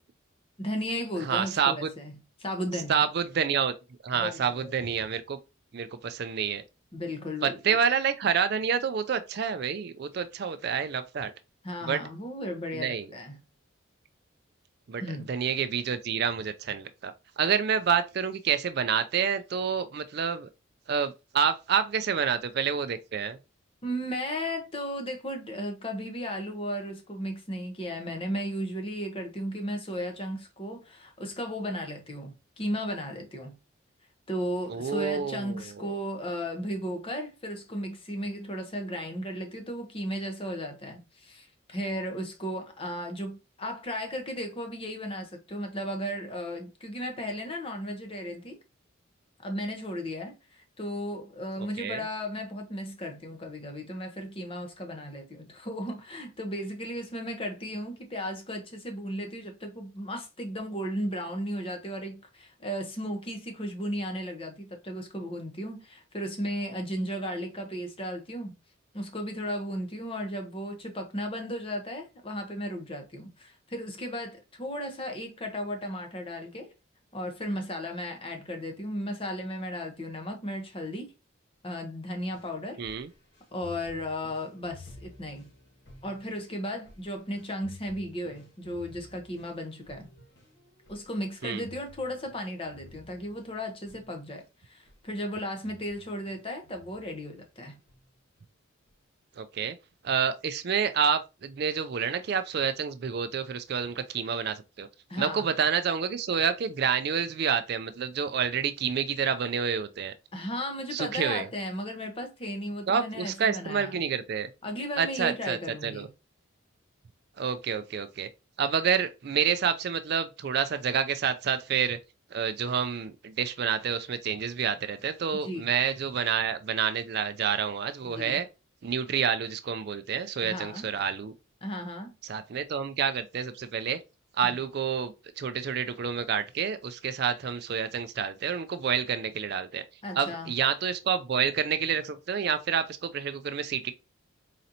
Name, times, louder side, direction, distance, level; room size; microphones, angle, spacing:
voice 1, 0.6-3.1 4.1-4.7 6.9-7.8 11.6-13.4 15.0-15.3 23.8-33.5 34.3-48.6 49.4-68.5 68.9-76.7 77.1-81.1 81.6-82.8 83.5-85.5 86.0-90.1 90.9-97.8 105.1-105.5 110.3-114.0 114.6-116.1 125.4-125.7 128.0-128.4 130.4-130.9 131.6-132.1 134.4-134.5 140.0-140.5, equal, 25° left, 0.9 m, -35 dB
voice 2, 1.3-1.9 2.9-3.7 4.0-5.4 5.7-6.6 7.4-11.3 11.9-12.0 12.7-13.1 14.9-15.0 15.3-20.5 20.9-23.4 34.7-35.6 51.8-52.0 82.8-83.1 91.4-91.6 99.4-99.8 100.0-104.9 105.2-110.1 110.9-111.5 112.9-114.5 115.0-116.1 117.4-118.3 118.6-122.0 122.3-128.5 128.8-131.3 132.2-134.0 134.4-139.8 140.1-143.9, right 7 dB, 50° right, 0.4 m, -28 dB
sound 1, 82.3-94.5 94.9-95.0 95.4-97.5 97.9-98.4 98.9-99.0, left 2 dB, 55° left, 1.4 m, -53 dB
4.2 x 3.9 x 2.7 m
head